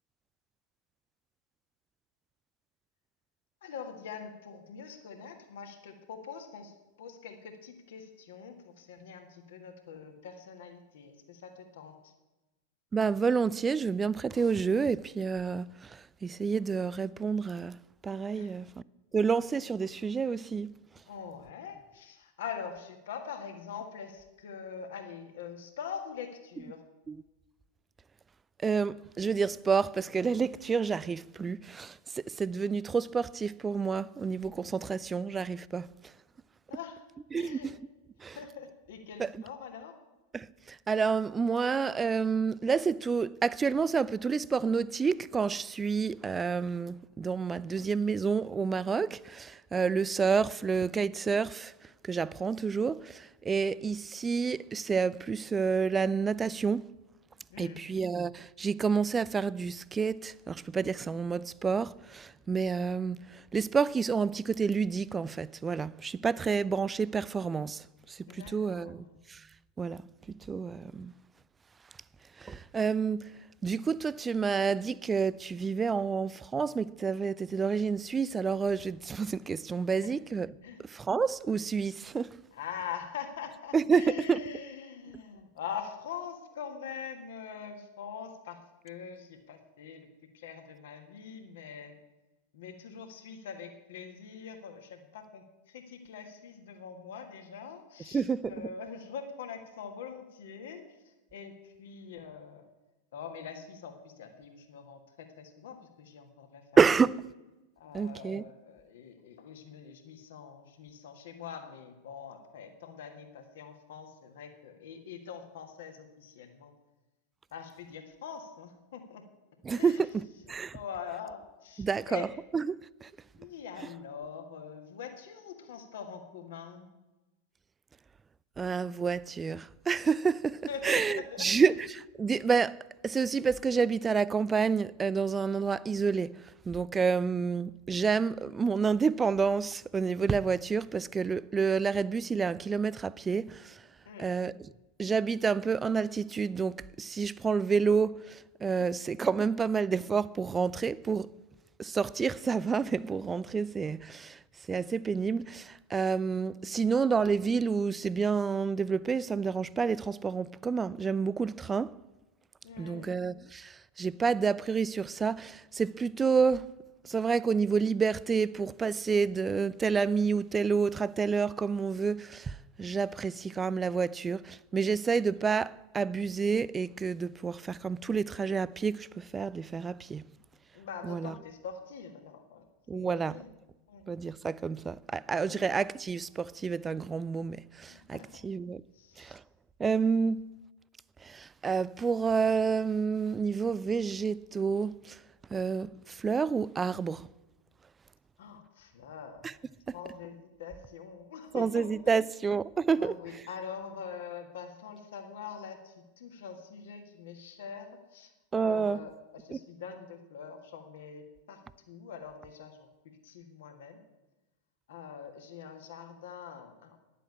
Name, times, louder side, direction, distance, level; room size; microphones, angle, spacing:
voice 1, 3.6-12.1 18.4-18.5 21.1-26.8 36.7-37.0 37.3-37.7 38.3-39.9 57.5-57.9 68.3-69.2 80.0-80.1 80.6-80.8 82.5-90.1 90.3-92.0 92.5-102.7 103.1-106.6 107.8-116.7 117.5-119.2 119.8-120.1 120.7-122.3 123.3-126.9 130.7-131.7 144.0-144.4 162.6-163.1 180.7-182.7 182.9-183.5 183.9-184.1 185.5-185.6 187.9-188.4 188.9-189.4 198.4-199.4 199.9-201.9 203.0-211.6 211.9-214.0 214.9-217.0, left 7 dB, 60° left, 1.6 m, -43 dB
voice 2, 12.9-18.7 19.1-20.8 27.1-27.2 28.6-35.9 37.3-37.8 38.2-38.4 39.2-39.4 40.3-51.7 52.0-56.9 57.6-69.4 69.8-71.1 72.4-73.3 73.6-80.5 80.8-82.4 83.7-84.4 98.1-98.7 106.8-107.2 107.9-108.4 119.6-120.7 121.8-122.3 122.5-123.1 128.6-143.8 144.2-144.7 145.0-151.3 151.8-154.4 154.7-161.9 162.8-166.7 167.0-180.2 181.0-181.3 182.9-183.4 184.1-188.8 189.2-189.4 189.8-190.4 191.2-195.2 195.5-197.3 199.4-199.5 199.9-200.0 201.5-203.4 208.5-209.0 209.5-209.6, right 5 dB, 15° right, 0.3 m, -29 dB
10.5 x 7.6 x 8.7 m
figure-of-eight pair, 90°, 0 cm